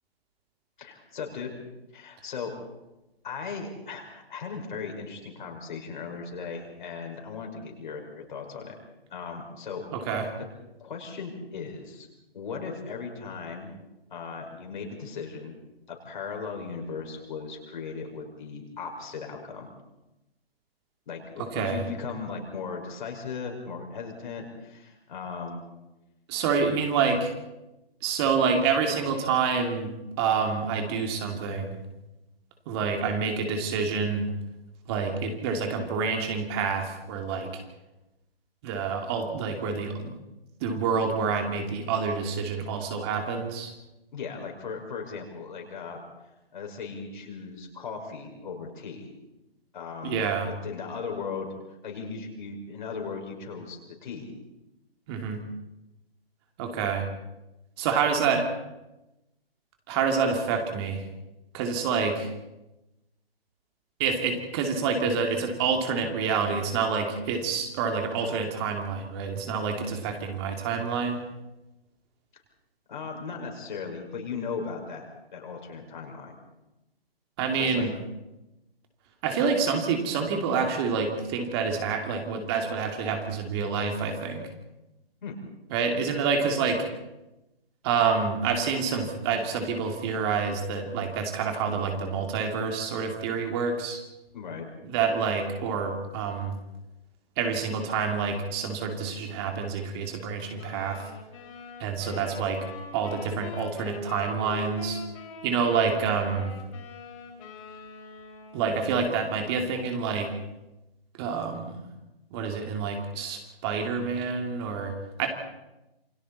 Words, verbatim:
What's up, dude? So I had a very interesting conversation earlier today, and I wanted to get your your thoughts on it. Um, so Okay. the question is, what if every time uh, you made a decision, a parallel universe was created with the opposite outcome? Like, would you Okay. become like more decisive, more hesitant? Um, Sorry, I mean like so like every single time um I do something, like I make a decision, like it, there's like a branching path where like the all like where the the world where I made the other decision also happens. yeah, like for for example, like uh, let's say you choose coffee over tea. Um, but Yeah. in the other world, like you, you, you, in other world, you chose the tea. Mm-hmm. Okay. So how does that how does that affect me? Because it's like if it because it's like there's a it's an alternate reality. It's not like it's or like an alternate timeline, right? It's not like it's affecting my timeline. Uh, not necessarily, but you know about that that alternate timeline. I Just like, mean, I feel like some pe- some people actually like think that is act like what that's what actually happens in real life, I think. hmm, Right? Isn't it like because like um I've seen some I've, some people theorize that like that's kind of how the like the multiverse sort of theory works. right, That like or um every single time like some sort of decision happens, it creates a branching path. And so that's like all the different alternate timelines. You know, like um like I feel like that might be a thing in like um what is it in like Spider-Man or I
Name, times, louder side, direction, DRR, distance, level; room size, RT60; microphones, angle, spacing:
voice 1, 0.8-1.5 1.9-2.5 3.2-8.8 9.1-9.9 10.8-12.1 12.3-13.8 14.1-15.6 15.9-19.7 21.1-25.6 44.1-46.0 46.5-49.1 49.7-51.5 51.8-54.3 72.3-72.4 72.9-75.0 75.3-76.4 77.5-77.9 85.2-85.4 85.9-86.0 94.3-94.7, left 5 dB, 50° left, 2 dB, 5.5 m, -37 dB
voice 2, 9.9-10.3 21.4-21.8 26.3-27.3 28.0-29.9 30.2-31.8 32.7-34.3 34.9-37.6 38.6-40.1 40.6-43.7 50.0-50.5 55.1-55.4 56.6-57.1 57.8-58.5 59.9-61.0 61.5-62.3 64.0-71.2 77.4-77.9 79.2-84.5 85.7-86.9 87.8-94.0 94.8-96.6 97.4-101.1 101.8-102.7 102.9-105.0 105.4-106.6 108.5-110.3 111.2-111.8 112.3-115.3, right 5 dB, 25° right, 3 dB, 2.6 m, -27 dB
sound 1, 100.6-108.9, left 3 dB, 35° left, 4.9 m, -43 dB
28.5 x 23.0 x 4.2 m, 0.98 s
figure-of-eight pair, 145°, 30 cm